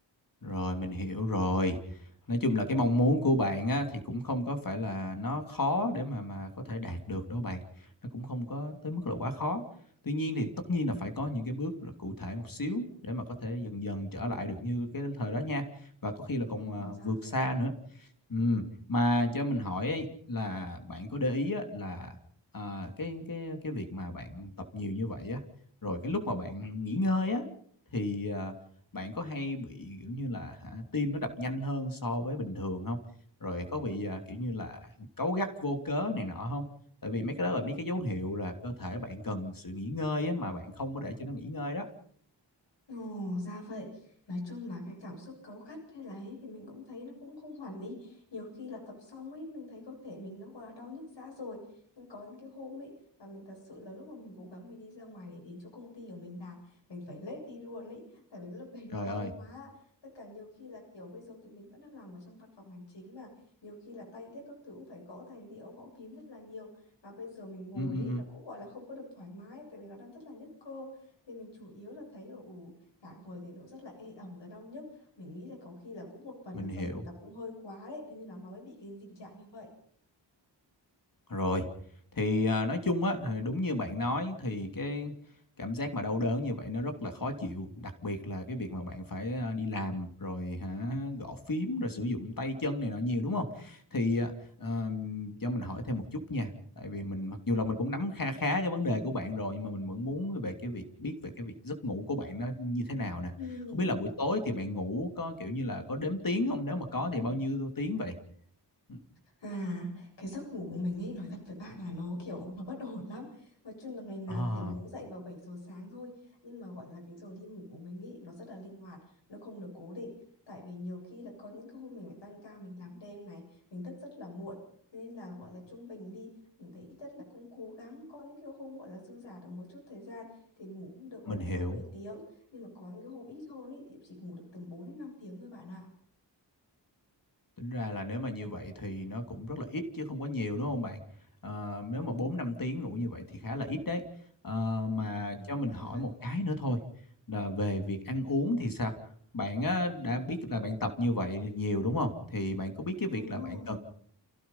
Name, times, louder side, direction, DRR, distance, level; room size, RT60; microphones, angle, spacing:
voice 1, 0.4-1.8 2.3-7.9 8.1-9.6 10.0-17.7 18.0-22.1 22.5-25.4 25.8-27.5 27.9-28.5 28.9-33.0 33.4-34.8 35.2-36.6 37.0-41.9 58.9-59.3 67.7-68.2 76.5-77.0 81.3-81.7 82.1-85.1 85.6-94.3 94.6-103.3 103.7-108.1 108.9-109.0 114.3-114.7 131.3-131.8 137.6-141.0 141.4-144.0 144.4-146.8 147.3-148.9 149.3-153.8, left 1 dB, 50° left, 5 dB, 3.1 m, -32 dB
voice 2, 16.3-17.4 42.9-51.6 52.0-52.9 53.2-59.7 60.0-63.3 63.6-66.7 67.0-70.9 71.3-72.7 73.0-79.7 103.4-103.9 109.4-116.1 116.4-119.0 119.3-120.1 120.5-124.6 124.9-126.3 126.6-130.3 130.6-132.2 132.5-135.9 145.0-146.2 153.1-153.8, left 2 dB, 75° left, 0 dB, 7.9 m, -44 dB
29.0 x 17.0 x 5.7 m, 0.62 s
wide cardioid pair, 115°, 44 cm